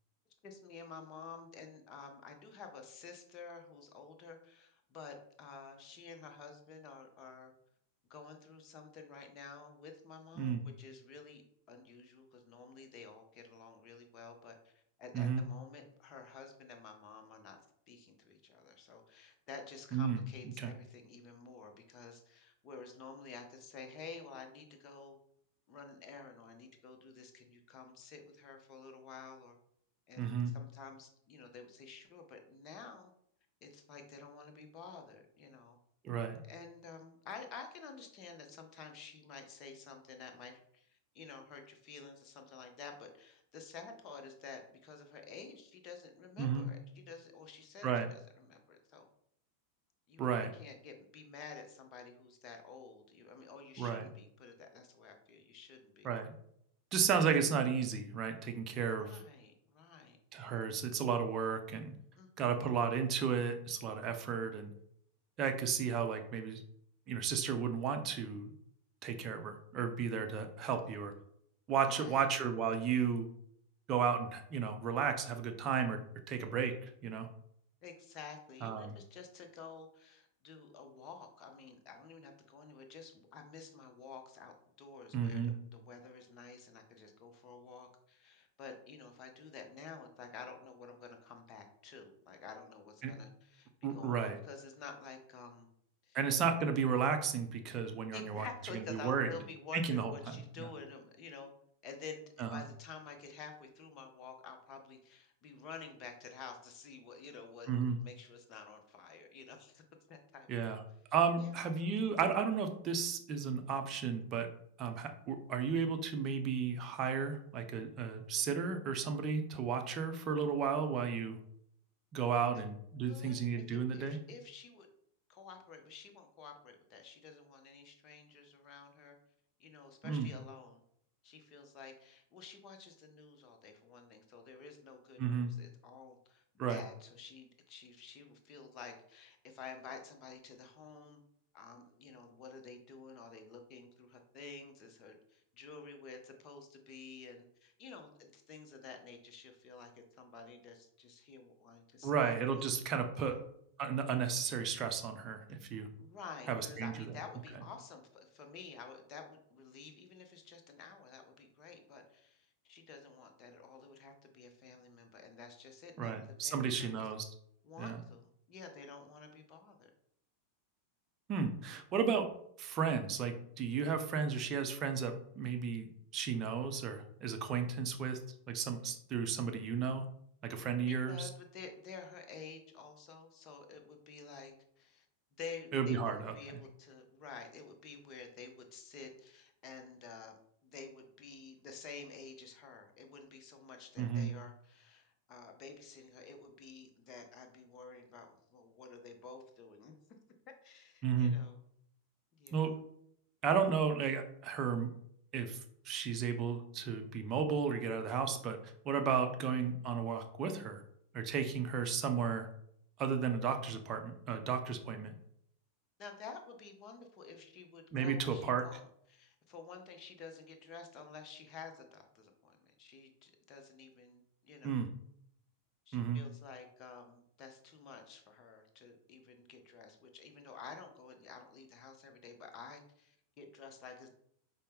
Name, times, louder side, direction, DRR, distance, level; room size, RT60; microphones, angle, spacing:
voice 1, 0.4-7.5 8.1-11.4 11.7-17.6 17.9-25.2 25.7-29.6 30.1-33.1 33.6-35.8 36.4-49.1 50.1-56.1 58.8-60.2 62.1-62.7 71.8-72.3 77.8-95.7 96.0-96.2 98.1-101.5 101.8-107.7 108.0-109.8 110.1-110.7 111.4-111.7 122.5-122.6 123.1-124.9 125.3-129.2 129.6-130.8 131.2-141.2 141.5-152.8 153.2-153.4 156.0-167.1 167.6-169.9 180.9-185.1 185.3-200.0 200.6-201.6 202.3-202.6 216.0-224.8 225.9-234.1, left 5 dB, 35° left, 5 dB, 0.6 m, -51 dB
voice 2, 30.2-30.5 36.0-36.4 46.4-46.7 47.8-48.1 50.2-50.5 53.8-54.1 56.0-56.3 56.9-59.1 60.3-61.9 62.4-64.7 65.4-66.6 67.1-68.5 69.0-71.1 71.7-73.3 73.9-76.0 76.3-77.3 78.6-78.9 85.1-85.5 93.0-93.1 93.8-94.4 96.1-98.4 98.9-99.3 99.7-100.7 102.4-102.6 107.7-108.0 110.5-110.8 111.1-114.5 114.8-121.4 122.1-124.2 130.0-130.3 135.2-135.5 136.6-136.8 152.0-153.3 153.8-155.9 156.5-157.1 166.0-167.2 167.8-168.0 171.3-172.3 172.6-178.2 178.5-180.1 180.4-181.3 185.7-186.3 194.0-194.3 201.0-201.3 202.5-202.7 203.4-204.9 205.3-205.6 205.9-210.8 211.1-212.5 213.0-215.2 217.9-218.6 224.6-224.9 225.9-226.2, right 6 dB, 35° right, 6 dB, 0.5 m, -34 dB
5.3 x 2.0 x 3.4 m, 0.69 s
figure-of-eight pair, 90°, 0 cm